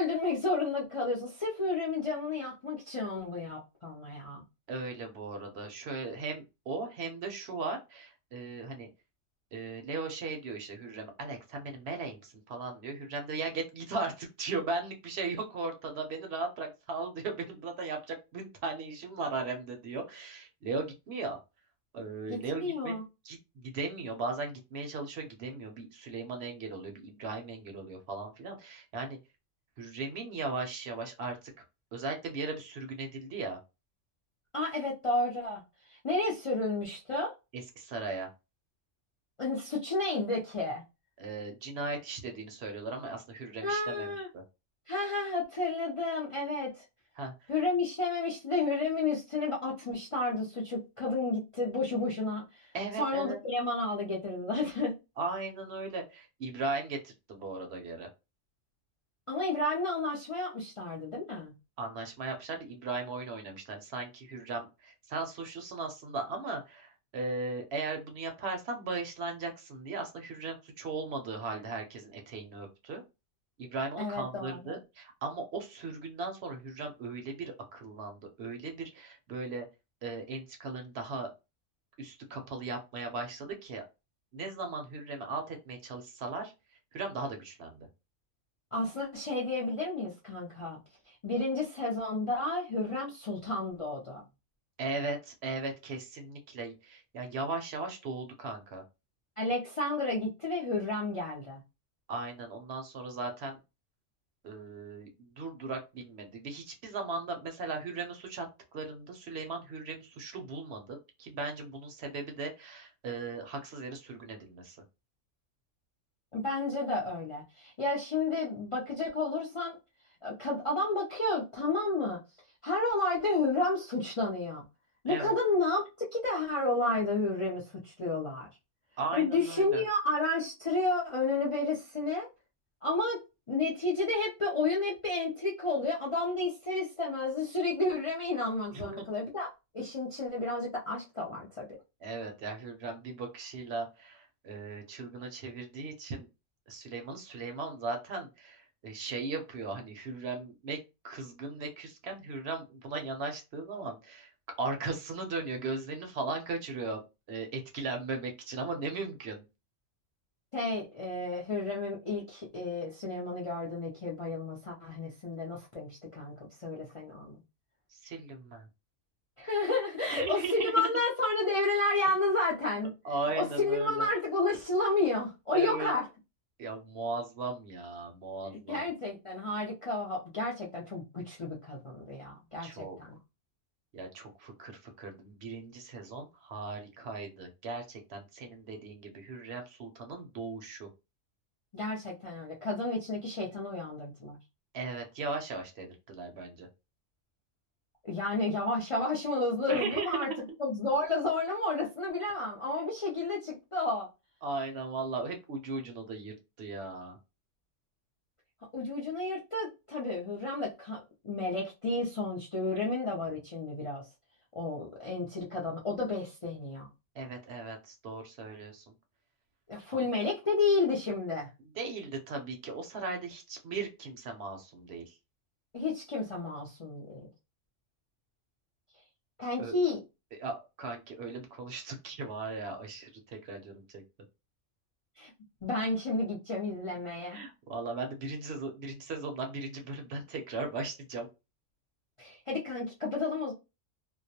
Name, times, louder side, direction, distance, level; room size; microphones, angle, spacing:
voice 1, 0.0-4.4 22.3-23.0 34.5-35.6 35.9-37.3 39.4-40.8 43.6-44.3 44.9-46.7 47.5-52.5 53.0-54.9 59.3-61.5 74.0-74.8 88.7-90.8 91.2-94.2 99.4-101.6 116.3-119.8 120.2-122.2 122.6-124.6 125.0-128.5 129.1-132.3 132.8-133.2 133.5-139.5 139.7-141.7 160.5-166.3 166.6-167.4 169.4-172.9 173.3-176.0 178.5-183.2 191.7-194.4 198.0-200.3 200.6-204.1 208.7-214.1 214.6-216.9 219.7-221.5 225.7-227.2 229.4-230.0 235.2-235.3 235.6-237.4 242.2-243.5, left 3 dB, 50° left, 0.4 m, -31 dB
voice 2, 4.7-8.9 9.5-21.4 21.9-23.0 23.2-29.2 29.8-31.4 31.9-33.6 37.5-38.3 41.2-44.4 47.2-47.3 52.7-53.4 55.2-58.1 61.8-73.0 73.6-79.7 80.0-81.3 82.0-83.8 84.3-86.5 86.9-87.9 94.8-98.8 102.1-103.6 104.4-108.5 108.7-114.8 125.1-125.4 129.0-129.8 138.7-139.1 142.0-146.3 146.7-150.8 151.0-154.3 154.6-157.0 157.3-159.5 167.9-168.7 170.1-170.9 172.8-174.1 175.5-175.9 176.6-178.9 182.6-183.0 183.9-190.9 194.7-196.7 199.7-200.4 204.4-207.2 213.2-213.4 217.1-218.9 219.9-220.1 221.8-225.1 229.6-229.7 230.4-234.0 237.3-241.3, right 3 dB, 65° right, 0.8 m, -37 dB
2.3 x 2.1 x 2.7 m
omnidirectional pair, 1.3 m